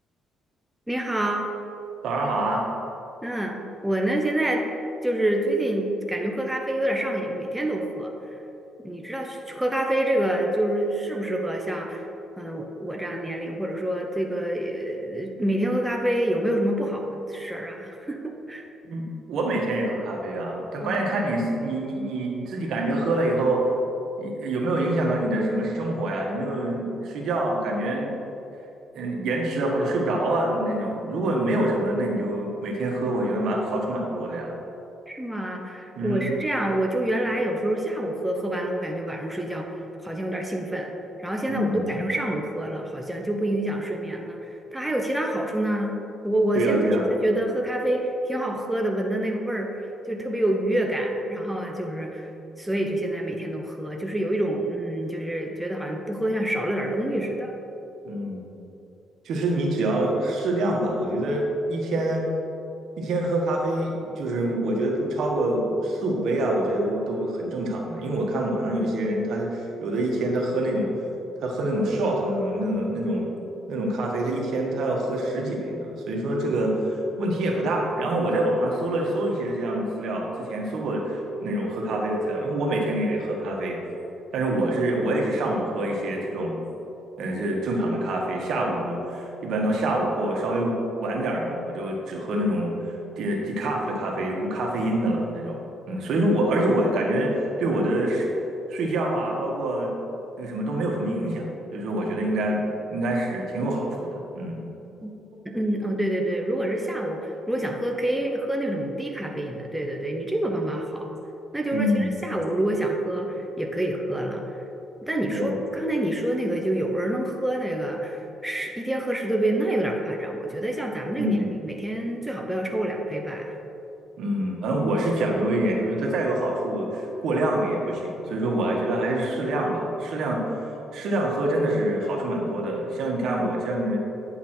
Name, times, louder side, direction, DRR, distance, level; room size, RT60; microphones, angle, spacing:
voice 1, 0.9-1.5 3.2-4.7 5.0-8.1 8.8-12.1 12.4-18.7 20.8-21.2 35.1-39.7 40.0-40.9 41.2-46.0 46.2-49.7 50.1-52.3 52.6-57.5 105.0-105.1 105.4-111.1 111.5-114.5 115.0-123.6, right 1 dB, 5° right, 1 dB, 0.9 m, -27 dB
voice 2, 2.0-2.6 18.8-23.6 24.2-28.2 28.9-34.5 36.0-36.3 41.5-41.9 46.5-47.1 58.0-58.5 59.2-62.2 63.0-70.9 71.4-73.3 73.7-83.8 84.3-86.6 87.2-90.7 91.0-98.3 98.7-99.9 100.4-101.4 101.7-104.6 111.7-112.2 115.3-115.6 121.2-121.5 124.2-130.4 130.9-134.0, right 1 dB, 75° right, -1 dB, 1.5 m, -26 dB
10.0 x 5.8 x 4.5 m, 2.9 s
cardioid pair, 90°, 0 cm